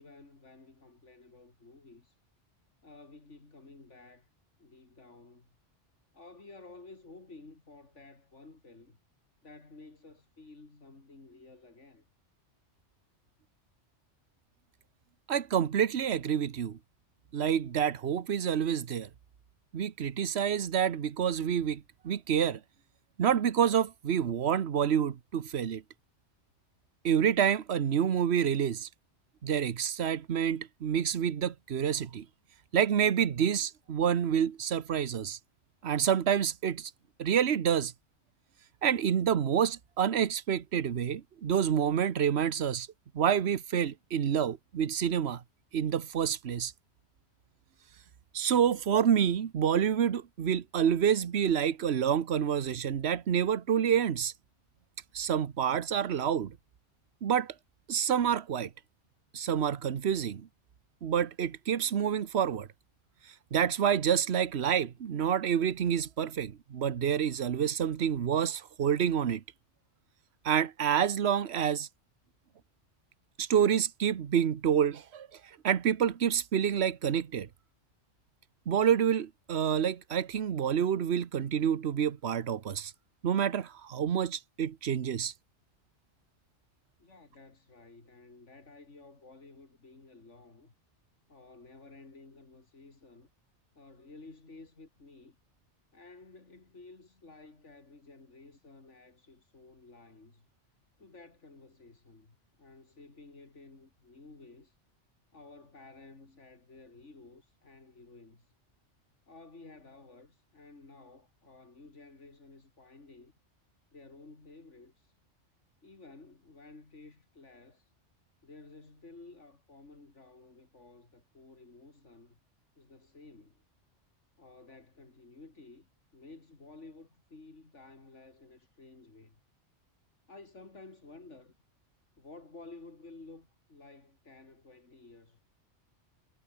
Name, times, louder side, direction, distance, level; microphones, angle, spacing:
voice 1, 0.0-2.2 2.8-4.3 4.6-5.6 6.1-9.0 9.4-12.1 87.0-90.7 91.3-93.3 93.8-95.4 95.9-100.5 101.0-104.8 105.3-108.5 109.3-113.3 113.9-115.2 115.8-117.9 118.4-122.4 122.8-123.6 124.4-129.4 130.3-131.6 132.2-135.4, left 3 dB, 85° left, 3.7 m, -53 dB
voice 2, 15.3-16.8 17.3-19.1 19.7-22.6 23.2-25.8 27.0-28.9 29.4-32.2 32.7-35.4 35.8-36.9 37.2-37.9 38.8-42.9 43.1-45.4 45.7-46.7 48.3-54.3 55.1-56.6 57.2-57.5 57.9-58.7 59.3-60.5 61.0-62.7 63.5-69.4 70.4-71.9 73.4-75.3 75.6-77.5 78.7-82.9 83.2-85.3, right 8 dB, 65° right, 1.3 m, -28 dB
omnidirectional pair, 1.2 m